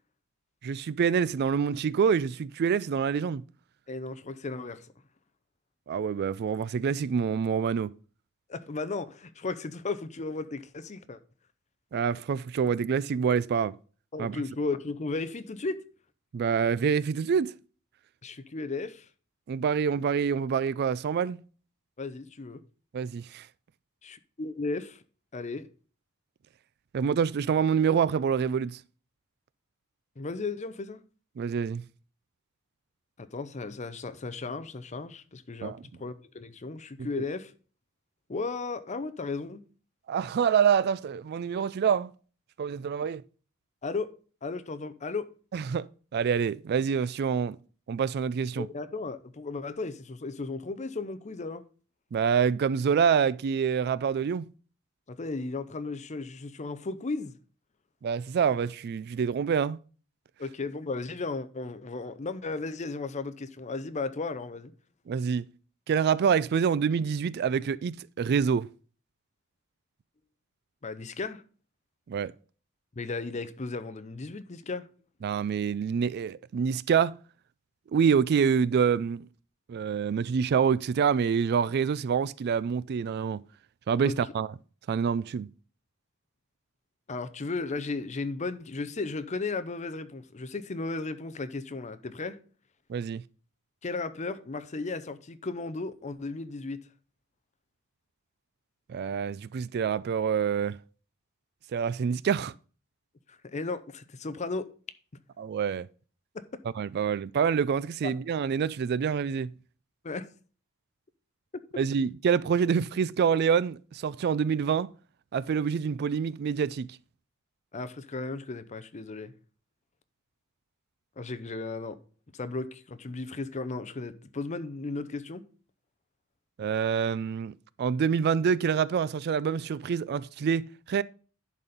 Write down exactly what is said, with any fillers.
Je suis P N L, c'est dans le monde Chico, et je suis Q L F, c'est dans la légende. Eh non, je crois que c'est l'inverse. Ah ouais, bah faut revoir ses classiques, mon, mon Romano. Ah, bah non, je crois que c'est toi, faut que tu revoies tes classiques là. Ah, frère, faut que tu revoies tes classiques. Bon, allez, c'est pas grave. On va Tu pas veux se- qu'on tu veux qu'on vérifie tout de suite? Bah, vérifie tout de suite. Je suis Q L F. On parie, on parie, on peut parier quoi, cent balles? Vas-y, si tu veux. Vas-y. Je suis Q L F. Allez. Euh, Moi, attends, je je t'envoie mon numéro après pour le Revolut. Vas-y, vas-y, on fait ça. Vas-y, vas-y. Attends, ça, ça, ça, ça charge, ça charge, parce que j'ai un petit problème de connexion. Je suis Q L F. Ouah, ah ouais, t'as raison. Ah là là, attends, je te- mon numéro, tu l'as, hein? Je suis pas besoin de te l'envoyer. Allô? Allô, je t'entends. Allô? Allez, allez, vas-y, on, si on, on passe sur une autre question. Et attends, euh, pourquoi- bah, attends, ils se, sont ils se sont trompés sur mon quiz alors? Bah, comme Zola, euh, qui est rappeur de Lyon. Attends, il est en train de. Je, je suis sur un faux quiz? Bah, c'est ça, bah, tu, tu t'es trompé, hein. Ok, bon, bah vas-y, viens. On, on- on va- Non, mais vas-y, vas-y, on va faire d'autres questions. Vas-y, bah à toi alors, vas-y. Vas-y. Quel rappeur a explosé en deux mille dix-huit avec le hit Réseau? Bah, Niska? Ouais. Mais il a, il a explosé avant deux mille dix-huit, Niska. Non, mais Ni- Niska, oui, ok, euh, de, euh, Matu Dicharo, et cetera. Mais genre, Réseau, c'est vraiment ce qu'il a monté énormément. Je me rappelle, c'était Ok. un, c'est un énorme tube. Alors, tu veux, là, j'ai j'ai une bonne. Je sais, je connais la mauvaise réponse. Je sais que c'est une mauvaise réponse, la question là. T'es prêt? Vas-y. Quel rappeur marseillais a sorti Commando en deux mille dix-huit? Euh, du coup, c'était le rappeur. Euh, c'est c'est Niska. Eh non, c'était Soprano. Ah ouais. Pas mal, pas mal. Pas mal de commentaires, c'est bien. Les notes, tu les as bien révisées. Ouais. Vas-y. Quel projet de Freeze Corleone, sorti en deux mille vingt, a fait l'objet d'une polémique médiatique? Ah, Fresco Rayon, je connais pas, je suis désolé. Ah, j'ai, j'ai- ah, non, ça bloque. Quand tu me dis Fresco, non, je connais. Pose-moi une une autre question. Euh, en deux mille vingt-deux, quel rappeur a sorti un album surprise intitulé Ré?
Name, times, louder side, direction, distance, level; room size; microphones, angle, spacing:
voice 1, 0.6-3.4 5.9-7.9 11.9-13.7 14.2-14.4 16.3-17.5 19.5-21.4 22.9-23.5 26.9-28.8 31.4-31.8 35.6-35.8 40.1-42.1 42.6-43.2 45.5-45.9 46.1-47.6 47.9-48.7 52.1-54.4 58.0-59.8 65.1-65.5 65.9-68.7 72.1-72.3 75.2-77.2 77.9-79.3 79.7-83.4 83.9-84.5 84.9-85.5 92.9-93.2 98.9-100.7 101.7-102.5 105.4-105.9 106.8-109.5 111.8-114.9 115.3-116.9 126.6-131.0, right 7 dB, 50° right, 0.3 m, -26 dB
voice 2, 3.9-4.9 8.5-11.2 14.1-15.8 18.2-19.1 22.0-22.6 24.0-25.0 25.3-25.7 30.2-31.0 33.2-37.5 38.3-39.6 43.8-44.1 44.4-45.3 48.6-51.6 55.1-57.4 60.4-64.7 70.8-71.4 73.0-74.9 84.0-84.1 87.1-92.4 93.8-96.8 103.4-104.7 106.3-106.6 110.0-110.3 117.7-119.3 121.2-122.0 122.3-125.4, left 3 dB, 35° left, 0.6 m, -35 dB
11.0 x 4.2 x 5.0 m
head